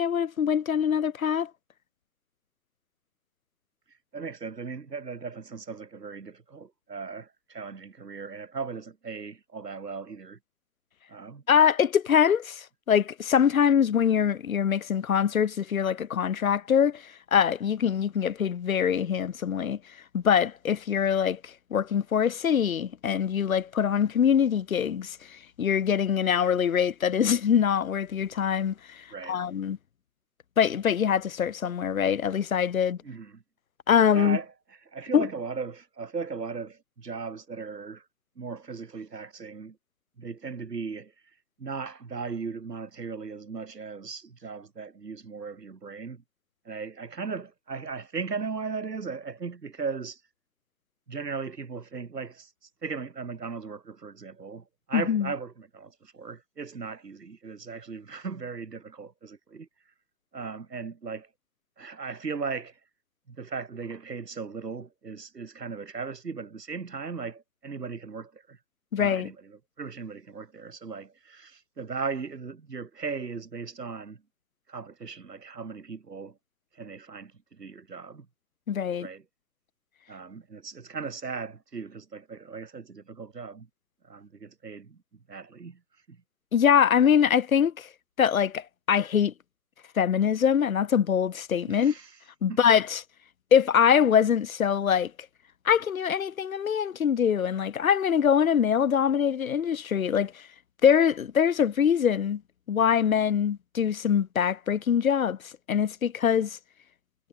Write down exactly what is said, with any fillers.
I would have went down another path. That makes sense. I mean, that, that definitely sounds like a very difficult, uh, challenging career, and it probably doesn't pay all that well either. Um, Uh, it depends. Like sometimes when you're you're mixing concerts, if you're like a contractor, uh, you can you can get paid very handsomely. But if you're like working for a city and you like put on community gigs, you're getting an hourly rate that is not worth your time. right. Um, but but you had to start somewhere, right? At least I did. hmm Yeah, Um, I, I feel like a lot of I feel like a lot of jobs that are more physically taxing, they tend to be not valued monetarily as much as jobs that use more of your brain. And I, I kind of I, I think I know why that is. I, I think because generally people think like s- take a, Mc- a McDonald's worker for example. I've mhm. I've worked at McDonald's before. It's not easy. It is actually very difficult physically. Um, and like I feel like the fact that they get paid so little is is kind of a travesty, but at the same time, like anybody can work there. Not Right. anybody, but pretty much anybody can work there. So like the value, the, your pay is based on competition, like how many people can they find to, to do your job, Right. right? Um, and it's it's kind of sad too, because like, like like I said, it's a difficult job um, that gets paid badly. Yeah, I mean, I think that like I hate feminism, and that's a bold statement. But if I wasn't so like I can do anything a man can do and like I'm gonna go in a male dominated industry, like there there's a reason why men do some backbreaking jobs, and it's because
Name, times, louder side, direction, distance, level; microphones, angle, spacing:
voice 1, 0.0-1.5 11.5-19.8 20.1-29.8 30.6-33.0 33.9-34.4 35.1-35.3 54.9-55.3 68.9-69.3 78.7-79.1 86.5-87.9 88.2-89.3 90.0-91.9 92.4-93.0 93.5-95.1 95.6-100.5 100.8-102.4 102.7-106.6, left 8 dB, 55° left, 1.5 m, -24 dB
voice 2, 4.1-10.4 11.1-11.4 29.1-29.4 33.0-33.4 34.1-34.5 34.9-38.1 38.4-39.8 40.2-41.1 41.6-46.2 46.7-50.2 51.1-52.5 52.8-59.7 60.3-61.3 61.8-62.8 63.3-68.6 69.0-74.2 74.7-76.4 76.7-78.3 79.0-79.2 80.1-83.7 84.0-85.0 85.3-85.8 86.1-86.2 91.7-92.2 92.5-92.6, right 5 dB, 80° right, 7.3 m, -37 dB
hypercardioid pair, 150°, 48 cm